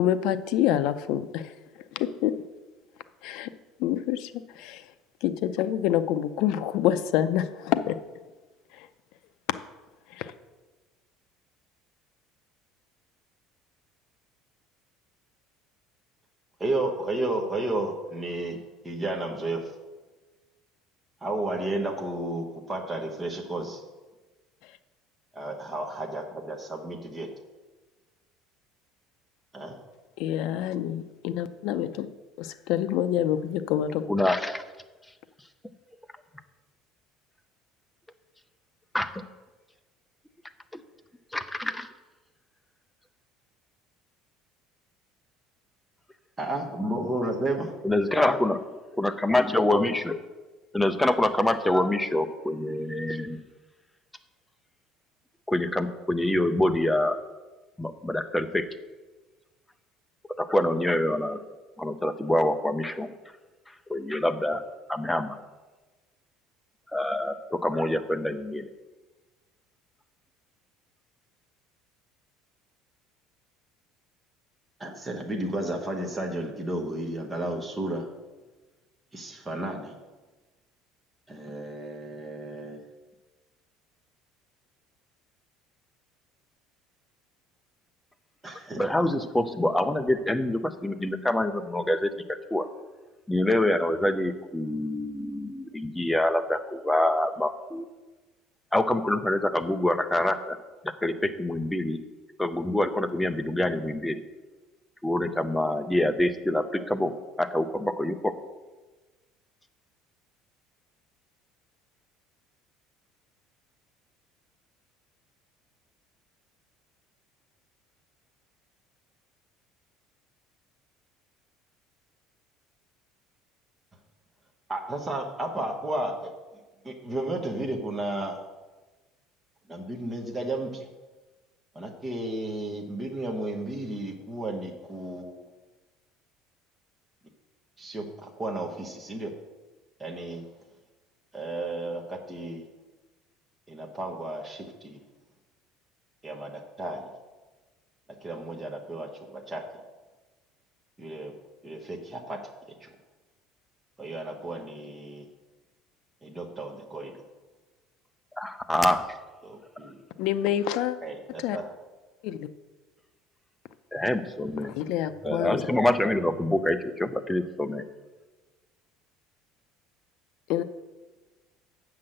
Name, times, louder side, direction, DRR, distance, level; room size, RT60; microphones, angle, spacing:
voice 1, 0.0-1.5 1.9-2.3 3.2-3.5 3.8-4.9 5.2-8.0 8.7-8.9 10.1-10.3 24.6-24.8 30.2-32.1 32.4-34.1 160.2-161.0 161.4-161.6 162.2-162.5 164.6-165.7 170.5-170.6, left 11 dB, 60° left, 11 dB, 0.5 m, -27 dB
voice 2, 16.6-18.6 18.8-19.7 21.2-23.8 25.3-27.3 29.5-29.7 46.4-47.7 74.8-78.1 79.1-79.9 81.3-82.8 88.4-89.1 124.7-126.3 126.8-128.4 129.7-130.9 131.7-135.4 137.8-139.3 140.0-140.4 141.3-142.6 143.7-145.0 146.2-147.1 148.2-149.6 151.0-151.3 151.6-152.4 152.8-152.9 154.0-155.2 156.2-157.1 159.4-160.0 161.0-161.7, right 1 dB, 10° right, 1 dB, 0.9 m, -33 dB
voice 3, 34.1-34.6 38.9-39.2 41.3-41.9 47.8-48.6 48.9-50.2 50.7-53.4 55.5-57.2 57.8-58.7 60.4-61.4 61.8-63.1 63.9-64.6 64.9-65.3 66.9-68.7 88.8-92.1 92.5-92.7 93.3-97.9 98.7-100.6 100.8-102.0 102.4-104.2 105.0-108.4 158.4-159.1 163.9-164.7 165.2-167.8, left 1 dB, 5° left, 8 dB, 0.5 m, -26 dB
7.7 x 5.8 x 7.7 m, 1.2 s
cardioid pair, 170°, 0 cm